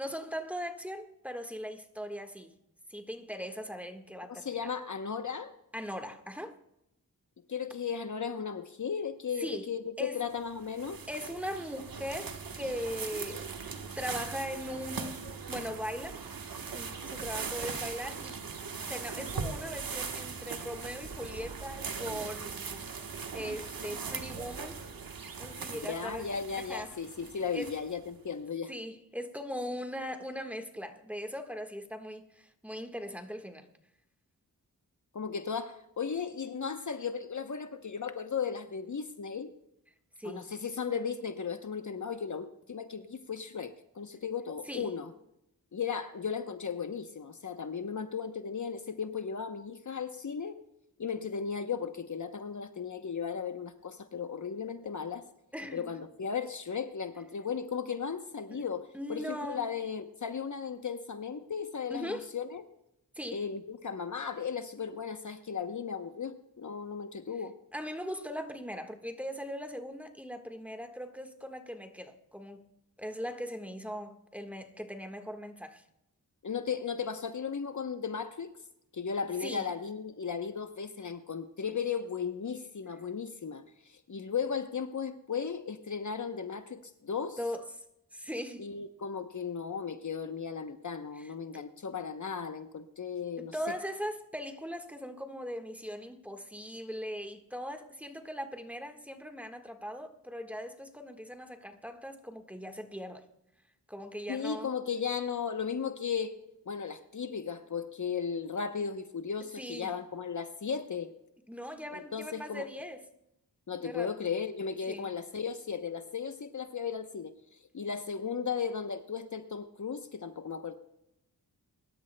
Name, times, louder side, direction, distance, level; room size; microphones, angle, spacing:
voice 1, 0.0-2.5 2.9-4.7 5.7-6.6 9.4-9.7 10.0-10.2 11.1-13.6 14.0-16.2 16.7-18.4 18.9-22.8 23.3-24.8 25.4-26.3 26.6-27.0 27.5-27.7 28.7-33.7 40.2-40.5 44.7-44.9 55.5-55.9 58.5-59.7 61.9-62.3 63.1-63.4 67.7-72.6 73.0-75.8 79.4-79.7 87.4-87.7 88.1-88.6 91.2-91.6 93.4-103.3 103.9-104.7 109.6-109.9 111.5-113.0 113.8-114.1 114.9-115.1, equal, 5° right, 1.5 m, -40 dB
voice 2, 4.3-5.5 7.5-11.0 25.8-28.7 35.1-39.5 40.2-45.1 45.7-50.5 51.0-55.2 55.7-62.6 63.3-67.5 76.4-78.5 78.9-87.4 88.6-93.7 104.3-106.3 106.7-111.1 111.9-112.7 113.7-117.3 117.7-120.7, left 6 dB, 55° left, 0.9 m, -36 dB
sound 1, 10.3-28.1, right 5 dB, 70° right, 1.3 m, -40 dB
23.5 x 12.5 x 2.2 m
cardioid pair, 60°, 37 cm